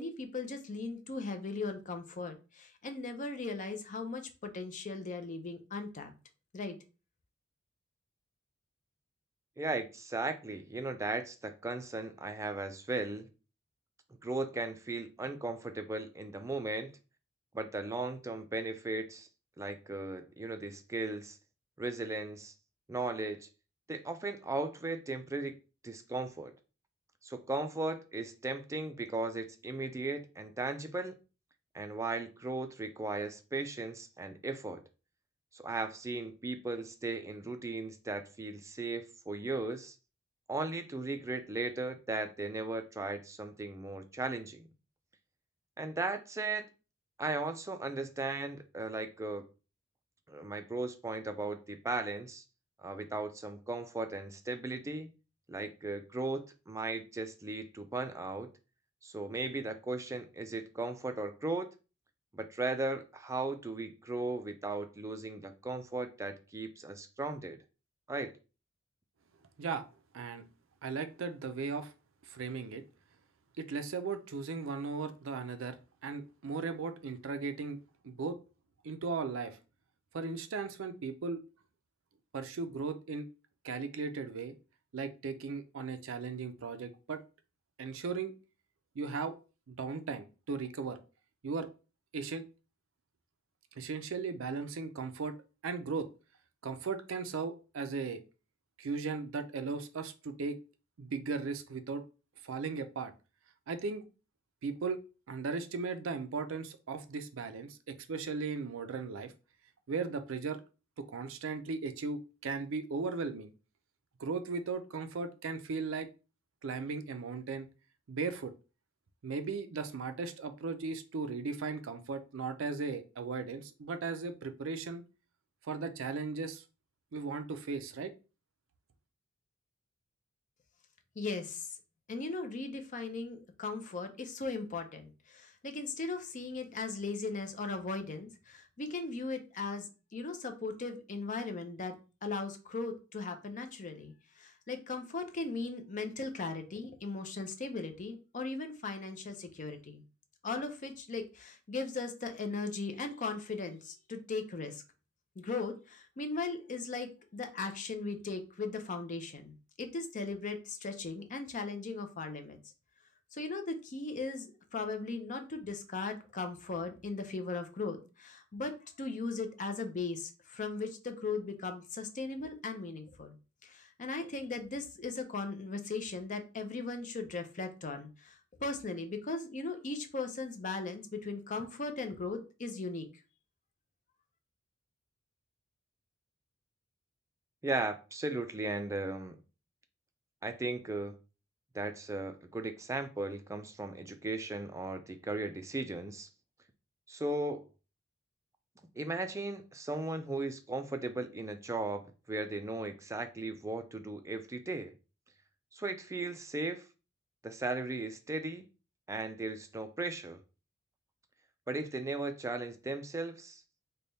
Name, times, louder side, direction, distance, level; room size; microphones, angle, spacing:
voice 1, 0.0-6.1 6.5-6.8 131.2-131.7 132.1-141.9 142.2-150.0 150.4-154.8 155.4-162.6 163.3-168.7 169.0-173.4 173.6-183.1, left 3 dB, 40° left, 0.5 m, -38 dB
voice 2, 9.6-13.3 14.2-16.9 17.5-19.3 19.6-21.4 21.8-22.5 22.9-23.5 23.9-25.6 25.8-26.5 27.2-31.2 31.7-34.8 35.5-39.9 40.5-44.7 45.8-46.7 47.2-49.5 50.3-52.4 52.8-55.1 55.5-58.5 59.0-61.7 62.3-67.6 68.1-68.3 187.6-189.4 190.4-191.2 191.7-196.3 197.1-197.6 199.0-204.9 205.7-206.9 207.4-208.6 209.1-210.4 211.7-213.6, right 2 dB, 15° right, 0.4 m, -37 dB
voice 3, 70.8-71.9 72.3-72.8 73.6-75.8 76.0-77.8 78.0-78.4 78.8-79.6 80.1-81.4 82.3-83.2 83.6-84.5 84.9-87.2 87.8-88.3 89.0-89.3 89.7-91.0 91.4-91.7 92.1-92.4 93.8-95.4 95.6-96.1 96.6-98.2 98.8-100.6 101.0-102.0 102.4-103.1 103.7-104.0 104.6-105.0 105.3-109.3 109.9-110.6 111.0-113.5 114.2-116.1 116.6-117.7 118.1-118.5 119.2-125.0 125.6-126.6 127.1-128.1, right 4 dB, 90° right, 0.5 m, -37 dB
3.4 x 2.2 x 3.9 m
head